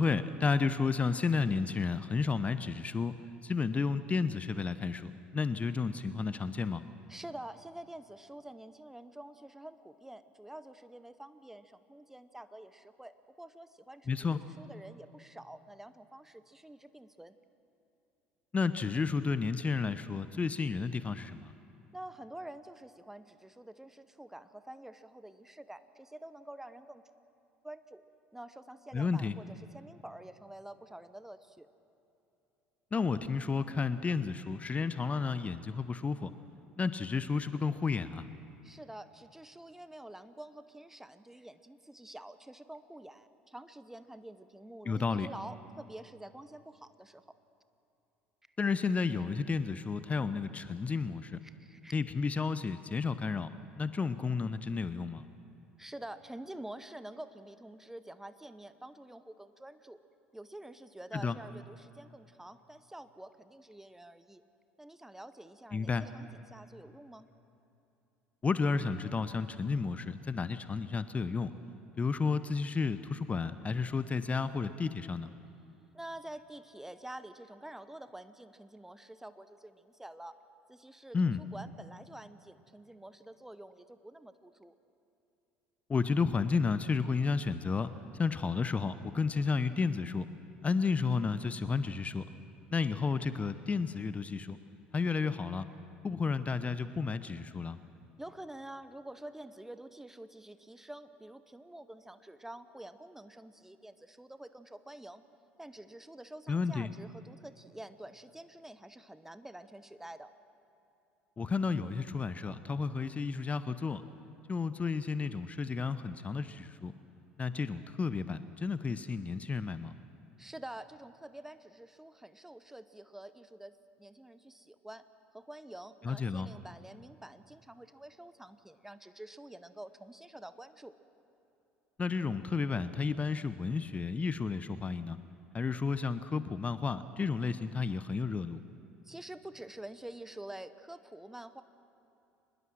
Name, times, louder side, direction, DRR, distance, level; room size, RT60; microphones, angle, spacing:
voice 1, 0.0-3.1 3.4-6.8 14.1-14.4 18.5-21.5 28.9-29.3 32.9-36.3 36.8-38.3 44.8-45.3 48.6-51.4 51.9-53.5 53.8-55.3 61.1-61.4 65.7-66.0 68.4-71.5 72.0-75.3 81.1-81.4 85.9-87.9 88.2-90.3 90.6-92.2 92.7-94.6 94.9-95.7 96.0-97.8 106.5-106.9 111.4-114.0 114.5-116.9 117.4-119.9 126.0-126.5 132.0-135.2 135.5-138.6, left 4 dB, 25° left, 13 dB, 0.8 m, -32 dB
voice 2, 7.1-17.3 21.9-27.0 27.6-28.0 28.3-31.7 38.6-47.2 51.4-51.9 55.8-60.0 60.3-64.4 64.8-67.3 75.9-80.4 80.7-84.8 98.2-105.2 105.6-110.3 120.4-125.0 125.3-130.9 139.0-141.6, right 1 dB, 5° right, 12 dB, 0.9 m, -48 dB
24.0 x 20.5 x 6.3 m, 2.9 s
figure-of-eight pair, 65°, 6 cm